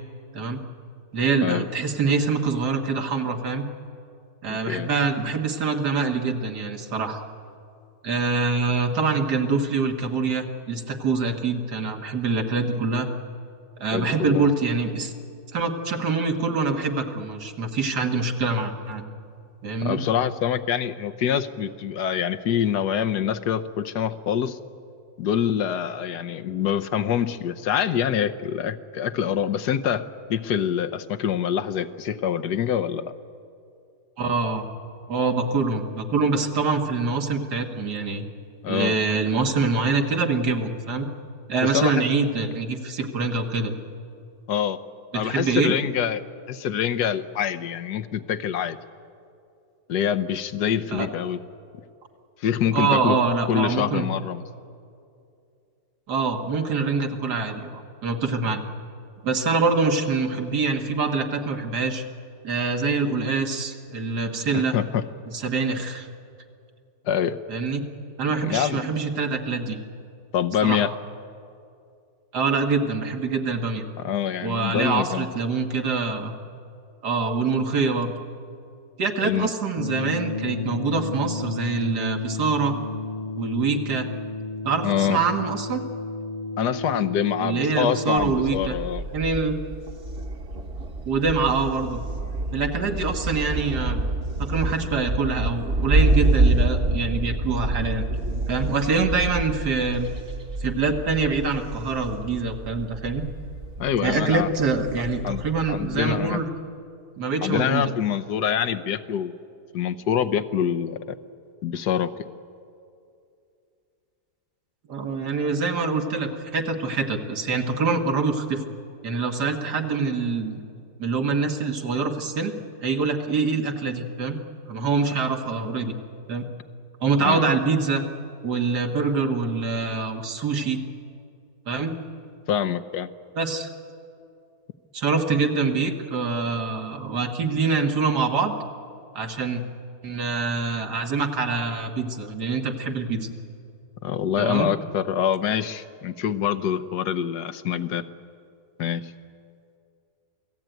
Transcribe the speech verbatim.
تمام، اللي هي ال- اه. تحس ان هي سمكه صغيره كده حمرا، فاهم؟ أه اوكي. بحبها، بحب السمك ده مقلي جدا يعني الصراحه. أه طبعا الجندوفلي والكابوريا، الاستاكوزا اكيد، انا بحب الاكلات دي كلها. أه ادي بحب كلها. البولتي، يعني السمك بشكل عمومي كله انا بحب اكله، مش ما فيش عندي مشكله معاه، أه فاهمني؟ بصراحة السمك يعني في ناس بتبقى يعني في نوعية من الناس كده ما بتاكلش سمك خالص. دول آه، يعني ما بفهمهمش، بس عادي يعني اكل اكل, أكل اراء. بس انت ليك في الاسماك المملحة زي الفسيخ او الرنجة ولا؟ اه اه باكلهم باكلهم بس طبعا في المواسم بتاعتهم يعني، ال- اه. المواسم المعينة كده بنجيبهم، فاهم؟ آه بس انا مثلا بحب. عيد نجيب فسيخ ورنجة وكده. اه انا بتحب بحس ايه؟ الرنجة بحس الرنجة عادي يعني ممكن تتاكل عادي، اللي هي مش زي اه الفسيخ قوي. الفسيخ ممكن تاكله اه, آه لا كل اه شهر ممكن. مرة مثلا. اه ممكن الرنجة تاكلها عادي، اه انا متفق معاك. بس انا برضو مش من محبيه، يعني في بعض الاكلات ما بحبهاش، آه زي القلقاس، البسلة، السبانخ، ايوه فاهمني؟ انا ما يا بحبش ما عم. بحبش الثلاث اكلات دي طب بامية. الصراحة. اه لا جدا بحب جدا البامية، اه يعني وعليها البامية عصرة جامدة. ليمون كده. اه والملوخية برضه. في أكلات الم... أصلا زمان كانت موجودة في مصر زي البصارة والويكا، تعرف تسمع اه عنهم أصلا؟ انا اسمع عن دمعة، اللي بس هي اه اسمع البصارة عن والويكا، بصارة اه. يعني ال... ودمعة اه برضه. الأكلات دي أصلا يعني آه، تقريبا محدش بقى ياكلها، أو قليل جدا اللي بقى يعني بياكلوها حاليا، فاهم؟ وهتلاقيهم اه دايما في في بلاد تانية بعيد عن القاهرة والجيزة والكلام ده، فاهم؟ ايوه يعني ايوه انا أكلات آه، يعني عن... تقريبا زي ما عندنا هنا. نقول ما بقتش عندنا هنا موجودة. في المنصورة يعني بياكلوا. في المنصورة بياكلوا البصارة وكده. اه يعني زي ما قلت لك في حتت وحتت، بس يعني تقريبا قربوا يختفوا. يعني لو سألت حد من ال... من اللي هم الناس الصغيرة في السن، هيجي يقول لك ايه ايه الأكلة دي، فاهم؟ ما هو مش هيعرفها اوريدي، فاهم؟ هو متعود ايوه على البيتزا والبرجر وال... والسوشي، فاهم؟ فاهمك فاهم. بس شرفت جدا بيك، آه، وأكيد لينا نزولة مع بعض عشان آه، أعزمك على بيتزا لأن أنت بتحب البيتزا. آه والله انا تمام؟ اكتر. اه ماشي، ونشوف برضو حوار الاسماك ده. ماشي.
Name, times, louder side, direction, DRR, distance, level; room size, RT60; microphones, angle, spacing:
voice 1, 1.1-3.7 4.4-7.2 8.0-13.1 13.8-15.1 15.5-19.0 19.6-20.0 34.2-34.7 35.1-38.2 38.7-41.1 41.5-43.7 45.2-45.7 50.9-51.1 52.7-54.1 56.1-58.6 59.2-62.0 62.4-64.8 65.3-66.1 67.5-67.8 68.2-69.8 70.6-70.9 72.3-73.8 74.4-76.3 77.0-78.1 79.0-82.8 83.4-84.1 84.6-85.8 87.4-88.8 89.1-89.6 91.1-92.0 92.5-94.1 94.4-98.1 98.5-100.1 100.6-103.2 104.0-106.5 107.2-107.9 114.9-118.6 119.0-120.6 121.0-122.5 122.8-124.4 124.7-126.0 126.3-126.5 127.0-128.0 128.4-130.8 131.7-132.0 133.4-133.7 134.9-138.5 139.2-139.6 140.0-143.3 144.4-144.7, right 4 dB, 80° right, 4 dB, 2.3 m, -25 dB
voice 2, 4.5-4.9 13.9-14.5 19.8-24.6 25.2-33.1 38.6-39.0 41.6-42.0 44.5-44.8 45.1-46.2 46.5-48.8 49.9-51.4 52.4-53.2 53.5-54.4 64.5-65.1 67.1-67.4 68.5-68.8 70.3-70.9 74.0-75.3 79.2-79.5 84.8-85.2 86.6-89.0 103.8-104.5 105.2-106.4 107.4-109.4 109.7-111.0 111.6-112.1 127.2-127.6 132.5-133.1 144.0-148.0 148.8-149.1, left 9 dB, 80° left, 9 dB, 1.5 m, -25 dB
sound 1, 79.8-88.5, left 3 dB, 25° left, 0.9 m, -32 dB
Thunder, 88.2-106.2, right 2 dB, 40° right, 1.4 m, -27 dB
27.5 x 18.0 x 9.2 m, 2.5 s
omnidirectional pair, 1.7 m